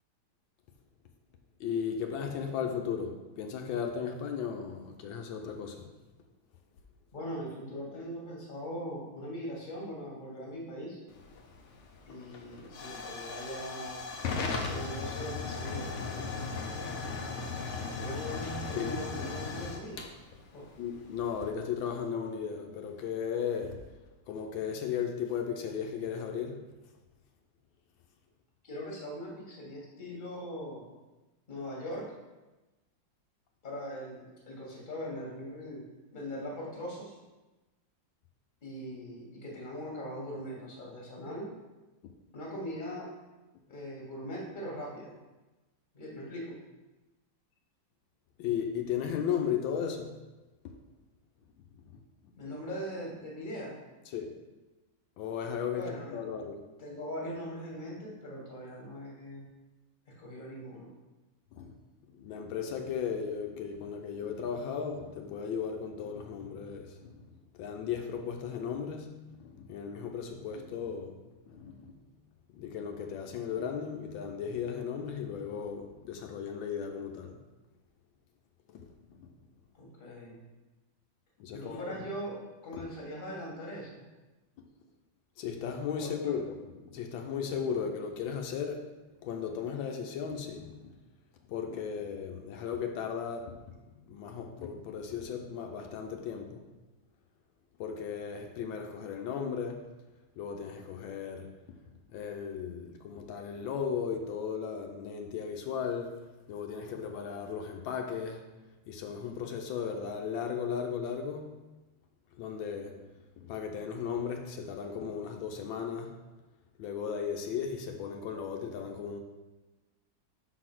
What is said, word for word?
¿Y qué planes tienes para el futuro? ¿Piensas quedarte en España o, o quieres hacer otra cosa? Bueno, en el futuro tengo pensado una migración, bueno, volver a mi país y, y tener allá un negocio de pizzería. ¿Tú tienes algún negocio así? Oh, No, ahorita estoy trabajando en una idea, pero ¿qué, como qué sería el tipo de pizzerías que quieres abrir? quiero que sea una pizzería estilo Nueva York para el, el concepto de vender, venderla por trozos y, y que tenga un acabado gourmet, o sea, artesanal. Una comida eh, gourmet pero rápida. Bien, ¿me explico? ¿Y, y tienes el nombre y todo eso? El nombre de, de mi idea. Sí. ¿O es algo que quieres Bueno, evaluarlo? tengo varios nombres en mente, pero todavía no he escogido ninguno. La empresa que, que con la que yo he trabajado te puede ayudar con todos los nombres. Te dan diez propuestas de nombres en el mismo presupuesto de que en lo que te hacen el branding y te dan diez ideas de nombres y luego desarrollan la idea como tal. Ok. Si Entonces, tú como, fueras yo, ¿comenzarías a adelantar eso? si estás muy ¿O tú? seguro, si estás muy seguro de que lo quieres hacer, cuando tomes la decisión, sí, porque es algo que tarda, más, o- por, por decirse, ma- bastante tiempo. Porque es primero escoger el nombre, luego tienes que escoger el, como tal el logo y toda la, la identidad visual, luego tienes que preparar los empaques, y eso es un proceso de verdad largo, largo, largo, donde para que te den los nombres se tardan como unas dos semanas, luego de ahí decides y se ponen con lo otro y tardan como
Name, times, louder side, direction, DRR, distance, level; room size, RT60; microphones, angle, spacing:
voice 1, 1.6-5.9 18.8-18.9 20.8-23.8 24.3-26.6 48.4-50.1 50.6-50.8 51.7-52.0 54.1-54.3 55.2-55.9 56.1-56.6 61.5-61.7 62.2-67.2 67.6-71.1 71.5-72.0 72.5-77.4 78.7-79.3 81.4-82.0 85.4-86.6 86.8-88.9 89.2-90.9 91.5-93.6 94.1-96.6 97.8-99.8 100.4-101.5 102.1-106.2 106.5-108.4 108.9-111.6 112.4-112.9 113.4-116.2 116.8-119.2, left 7 dB, 85° left, 3 dB, 1.4 m, -36 dB
voice 2, 7.1-11.0 12.1-14.0 14.6-16.4 18.0-20.0 20.5-20.7 28.6-30.8 31.5-32.1 33.6-35.9 36.1-37.2 38.6-41.5 42.3-43.1 43.7-45.1 45.9-46.6 52.4-53.7 55.7-56.2 56.8-59.4 60.1-60.9 79.7-80.4 81.5-84.0 86.0-86.4, equal, 25° left, -2 dB, 1.4 m, -40 dB
Hiss / Fire / Tick, 11.1-21.5, left 4 dB, 65° left, 0.7 m, -38 dB
5.3 x 4.1 x 6.0 m, 1.1 s
omnidirectional pair, 2.1 m